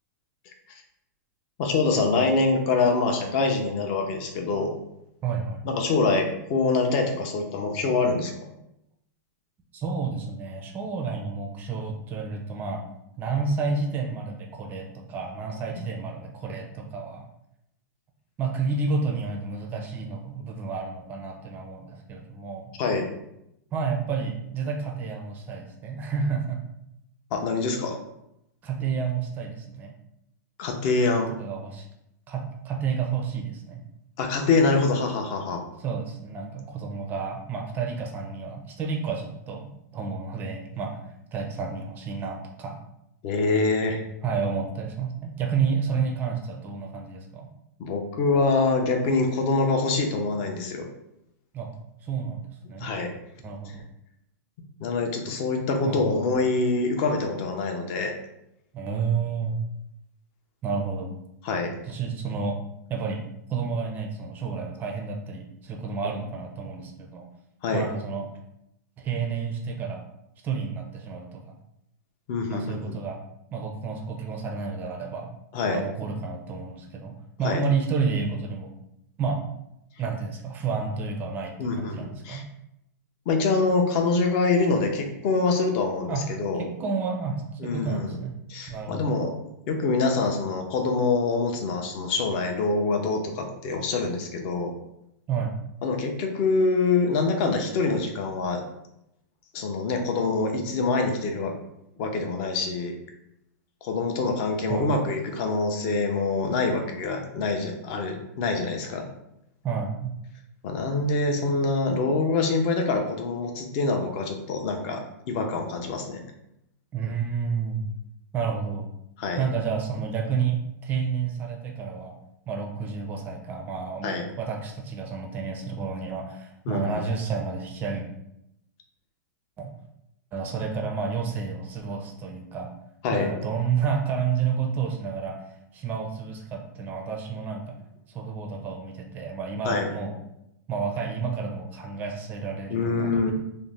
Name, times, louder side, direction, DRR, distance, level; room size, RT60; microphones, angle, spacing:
voice 1, 1.6-4.7 5.6-8.3 22.8-23.1 27.3-28.0 30.6-31.3 34.2-35.6 43.2-44.0 47.8-50.9 52.8-53.1 54.8-58.1 61.4-61.7 67.6-67.9 72.3-72.9 75.5-75.8 77.4-77.6 81.6-82.4 83.3-86.6 87.6-88.2 88.5-89.3 89.7-94.7 95.8-98.6 99.5-101.5 102.0-103.0 103.8-109.1 110.6-115.0 115.3-116.2 119.2-119.4 124.0-124.2 126.7-127.0 133.0-133.3 139.6-139.9 142.7-143.3, left 3 dB, 40° left, 4 dB, 0.5 m, -25 dB
voice 2, 5.2-5.7 9.7-12.8 13.2-17.3 18.4-22.7 23.7-26.6 28.6-29.9 31.1-31.9 32.3-33.8 35.8-39.7 39.9-42.8 44.2-47.5 51.5-51.7 52.0-52.9 53.4-53.8 55.8-56.2 58.7-59.6 60.6-61.1 61.9-62.6 62.9-63.2 63.5-67.3 67.7-68.3 69.0-70.0 70.4-71.4 72.5-73.2 73.5-75.3 75.6-78.8 79.2-79.4 80.0-82.4 86.1-86.3 86.6-88.4 88.7-89.2 95.3-95.6 104.7-104.9 109.6-110.1 116.9-117.9 118.3-118.9 119.4-122.2 122.5-128.1 129.6-129.7 130.3-132.7 133.1-137.8 138.1-140.1 140.7-143.3, right 5 dB, 20° right, 1 dB, 0.4 m, -30 dB
2.5 x 2.0 x 3.2 m, 0.82 s
hypercardioid pair, 145°, 10 cm